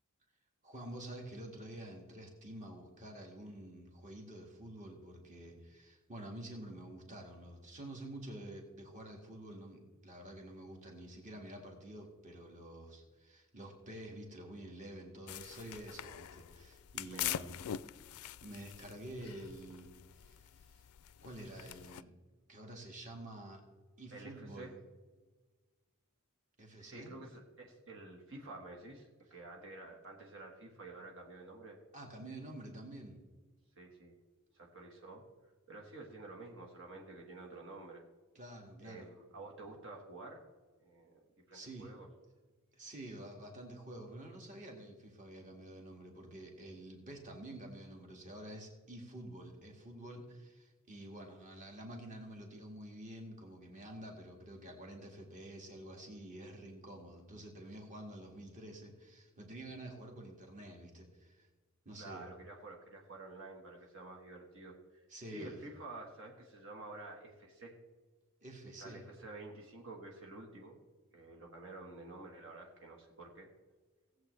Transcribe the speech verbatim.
Juan, vos sabés que el otro día entré a Steam a buscar algún jueguito de fútbol porque, bueno, a mí siempre me gustaron. los- Yo no soy mucho de, de jugar al fútbol, no- la verdad que no me gusta ni siquiera mirar partidos, pero los, los PES, viste, los Win Eleven, todo eso, soy de esos, viste. Y me descargué el, ¿cuál era? El que ahora se llama El F C. eFootball, F Sí, C. creo que es, es el FIFA, ¿me decís? Que antes era, antes era el FIFA y ahora cambió de nombre. Ah, cambió de nombre también. Sí, sí, se actualizó. Pero sigue siendo lo mismo, solamente que tiene otro nombre. Claro, Eh, claro. ¿A vos te gusta jugar eh, diferentes Sí. juegos? Sí, ba- bastante juegos, pero no sabía que el FIFA había cambiado de nombre, porque el PES también cambió de nombre, o sea, ahora es eFootball, eFootball, y bueno, no, la, la máquina no me lo tiró muy bien, como que me anda, pero creo que a cuarenta F P S, algo así, y es re incómodo, entonces terminé jugando al dos mil trece, pero tenía ganas de jugar por internet, ¿viste? No Claro, sé, quería jugar, quería jugar online para que sea más divertido. Sí, el sí, FIFA, ¿sabés que se llama ahora F C? Está el F C. F C veinticinco, que es el último, que lo cambiaron de nombre, la verdad es que no sé por qué.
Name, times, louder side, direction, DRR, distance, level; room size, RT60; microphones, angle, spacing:
voice 1, 0.6-17.6 18.4-20.9 21.2-22.1 22.5-23.6 24.0-24.8 26.6-27.2 31.9-33.2 38.4-39.1 41.5-41.9 42.7-61.5 61.9-62.3 65.1-65.6 68.4-69.0, right 1 dB, 35° right, 1 dB, 2.0 m, -49 dB
sound 1, 15.3-22.0, left 11 dB, 80° left, 0.4 m, -44 dB
voice 2, 17.1-17.4 24.1-24.8 26.8-31.8 33.7-34.1 34.5-35.3 35.7-38.0 38.8-40.4 40.8-42.1 62.0-65.0 65.3-67.8 68.8-70.8 71.1-73.5, right 2 dB, 65° right, 0 dB, 1.6 m, -50 dB
18.0 x 7.9 x 3.3 m, 1.3 s
head